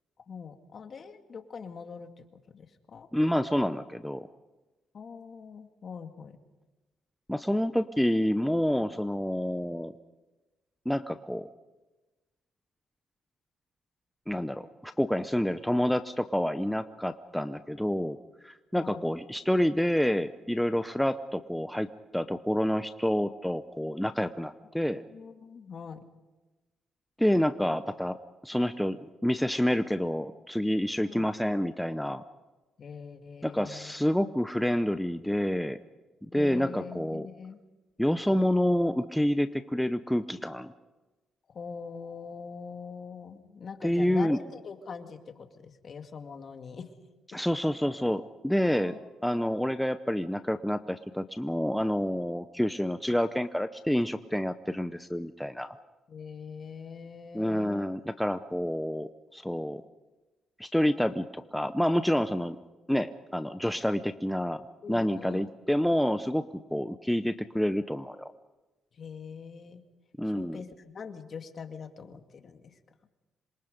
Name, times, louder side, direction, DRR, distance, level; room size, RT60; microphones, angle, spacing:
voice 1, 0.3-3.1 4.9-6.4 9.6-9.8 18.7-19.0 25.1-26.0 31.0-31.3 32.8-33.9 36.3-37.6 41.5-46.9 48.7-49.0 56.1-58.1 58.4-58.6 64.8-65.4 68.9-69.8 70.3-72.7, left 6 dB, 50° left, 6 dB, 2.0 m, -43 dB
voice 2, 3.1-4.3 7.3-9.9 10.9-11.5 14.3-18.2 18.4-25.0 27.2-28.2 28.4-32.2 33.4-35.8 36.3-37.3 38.0-40.7 43.8-44.4 47.3-48.9 49.2-55.7 57.3-59.8 60.6-62.6 62.9-64.6 64.9-66.4 66.7-68.3 70.2-70.6, equal, 5° left, 10 dB, 0.7 m, -28 dB
26.5 x 23.0 x 5.2 m, 1.1 s
cardioid pair, 90°, 0 cm